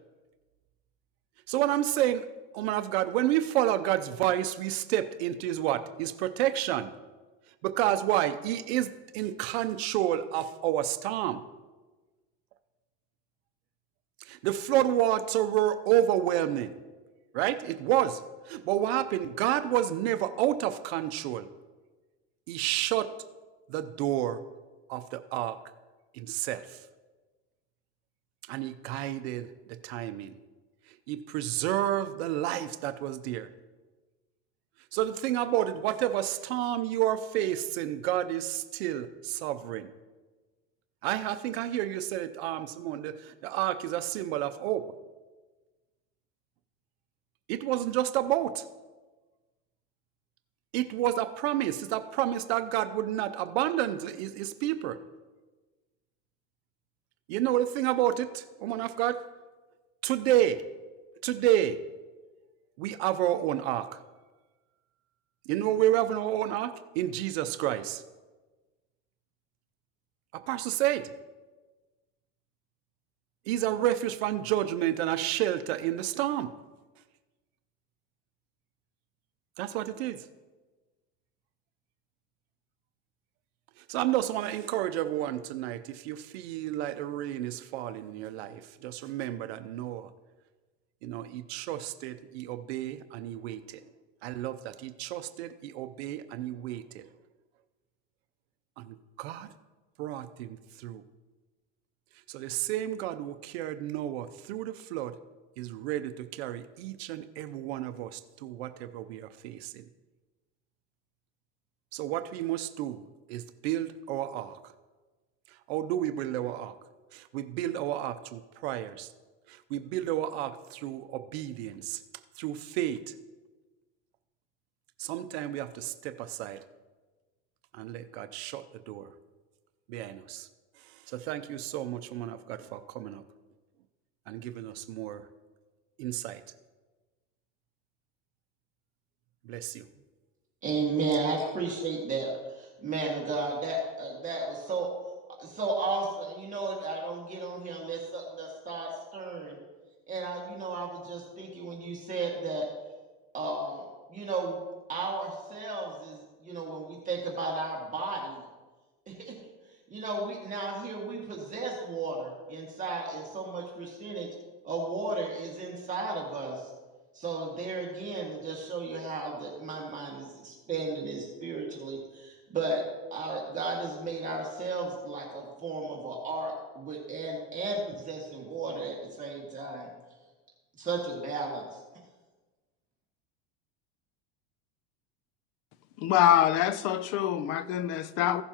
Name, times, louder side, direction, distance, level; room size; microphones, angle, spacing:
voice 1, 1.5-2.2 2.5-6.9 7.6-11.4 14.3-16.7 17.3-21.5 22.5-23.1 23.7-24.4 24.9-25.6 26.1-26.8 28.5-29.5 29.8-30.3 31.1-33.5 34.9-39.9 41.0-44.9 47.5-48.6 50.7-55.0 57.3-59.2 60.0-60.6 61.2-61.8 62.8-64.0 65.5-68.0 70.3-71.1 73.5-76.5 79.6-80.2 83.9-90.1 91.0-93.8 94.2-97.0 98.8-99.5 100.0-101.0 102.3-105.1 105.6-109.8 111.9-113.0 113.3-114.7 115.7-116.7 117.1-119.1 119.5-122.0 122.4-123.1 125.0-126.6 127.7-129.1 129.9-130.5 131.1-133.2 134.3-135.2 136.0-136.4 139.5-139.8, right 13 dB, 75° right, 0.6 m, -30 dB
voice 2, 140.6-144.9 145.4-149.6 150.1-152.6 153.3-154.6 154.9-158.4 159.1-159.3 159.9-164.3 164.6-166.7 167.1-172.8 173.1-179.9 180.8-181.8, right 3 dB, 25° right, 1.8 m, -34 dB
voice 3, 186.0-188.4, left 11 dB, 55° left, 0.6 m, -25 dB
16.0 x 6.9 x 2.9 m
supercardioid pair, 125°, 32 cm